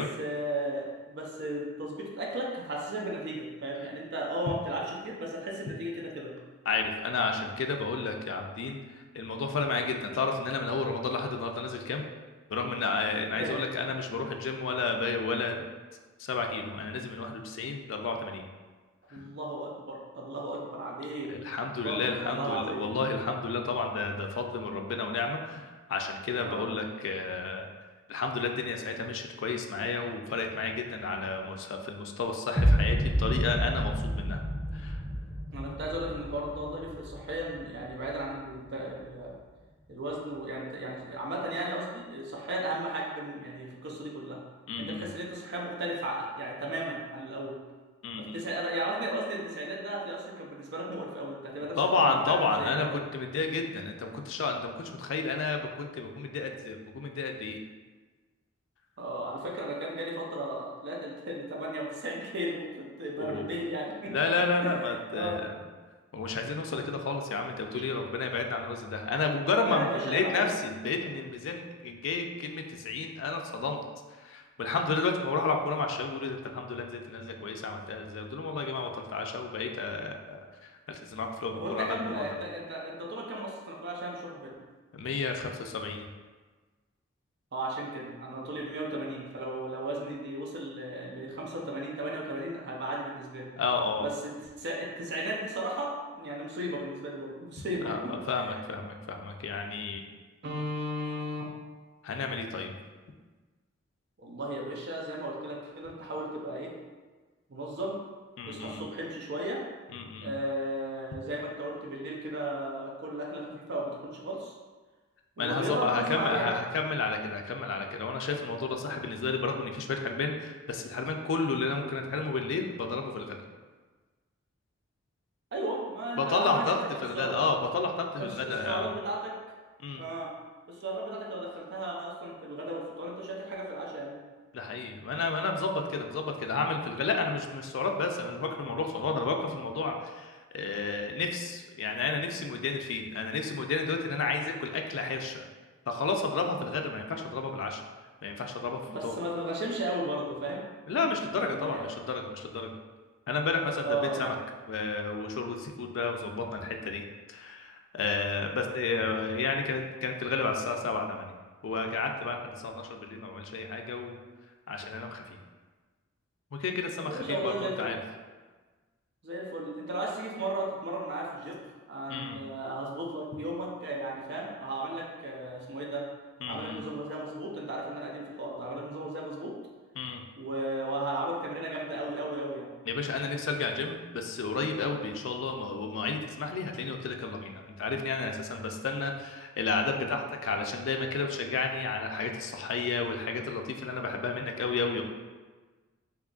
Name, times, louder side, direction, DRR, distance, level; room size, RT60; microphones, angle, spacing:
voice 1, 0.0-6.3 13.4-13.6 19.1-21.3 21.8-22.8 26.4-26.6 35.5-39.4 39.9-44.4 44.8-47.6 48.2-51.8 52.0-52.9 59.0-64.1 64.8-65.5 67.7-67.8 69.6-70.5 81.5-84.6 87.5-93.5 94.0-98.1 100.4-101.5 104.2-106.7 107.5-108.0 108.5-109.6 110.2-114.5 115.4-116.5 125.5-127.3 128.2-129.3 130.0-130.3 130.7-134.2 148.9-150.6 151.4-151.9 153.8-154.3 167.0-168.0 169.2-171.6 171.9-176.1 176.5-179.5 180.4-182.7, right 1 dB, 60° right, -1 dB, 0.6 m, -35 dB
voice 2, 6.7-8.8 9.1-12.0 12.5-15.6 16.2-18.5 19.1-19.2 21.3-27.7 28.1-34.4 34.7-35.0 44.7-45.1 48.0-48.4 51.8-57.6 63.2-63.6 64.1-65.5 66.1-73.8 74.2-80.4 80.9-82.3 84.9-86.1 93.6-94.1 97.8-100.0 102.0-102.7 108.4-108.8 109.9-110.3 115.4-123.4 126.2-128.9 129.8-130.0 134.5-145.5 145.9-147.8 148.2-149.2 150.9-152.7 153.3-154.4 154.7-161.3 161.6-164.2 164.7-165.4 166.5-168.0 172.1-172.4 176.4-176.8 180.0-180.2 182.9-195.0, left 4 dB, 75° left, 4 dB, 0.4 m, -31 dB
sound 1, 32.6-38.6, equal, 5° right, 0.3 m, -30 dB
3.6 x 2.8 x 2.4 m, 1.3 s
head